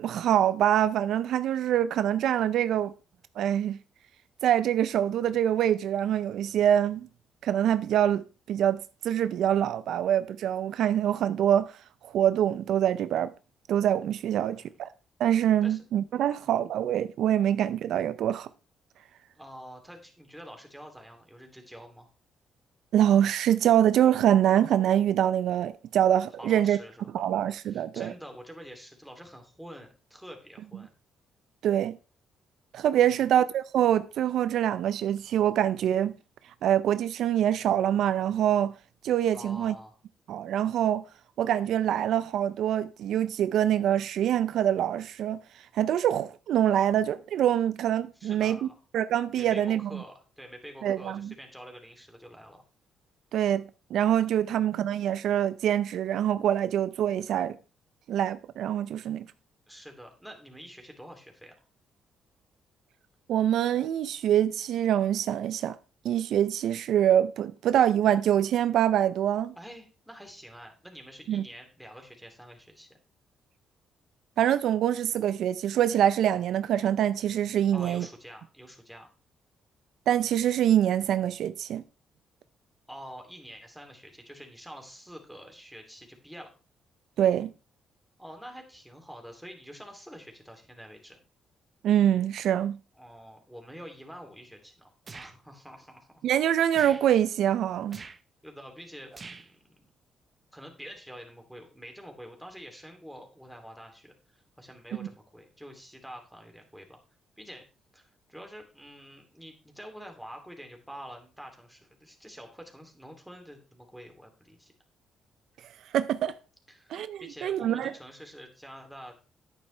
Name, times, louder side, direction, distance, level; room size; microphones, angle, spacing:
voice 1, 0.0-2.9 3.4-3.8 4.4-7.1 7.4-11.8 12.0-13.3 13.7-14.9 15.2-18.5 22.9-26.8 27.1-28.1 31.6-32.0 32.7-36.1 36.6-38.7 39.0-39.8 40.3-41.0 41.4-45.4 45.7-48.7 48.9-50.0 50.8-51.3 53.3-57.6 58.1-59.3 63.3-65.8 66.0-69.5 71.3-71.4 74.4-78.1 80.1-81.8 87.2-87.5 91.8-92.8 96.2-98.0 105.0-105.1 115.9-116.3 116.9-117.9, right 10 dB, 75° right, 0.4 m, -25 dB
voice 2, 14.3-14.7 15.6-15.8 16.3-16.7 19.3-22.1 26.4-27.3 27.7-30.9 33.0-33.3 39.3-40.0 48.2-48.7 49.3-52.6 59.7-61.5 69.6-72.9 77.7-79.1 82.9-86.5 88.2-91.2 93.0-96.2 98.4-99.9 100.5-107.0 107.4-107.6 107.9-114.7 116.7-119.2, equal, ahead, 2.9 m, -47 dB
sound 1, 95.1-95.3 96.7-97.1 97.9-98.2 99.1-99.5, right 4 dB, 35° right, 0.8 m, -44 dB
10.5 x 8.9 x 3.3 m
cardioid pair, 90°, 0 cm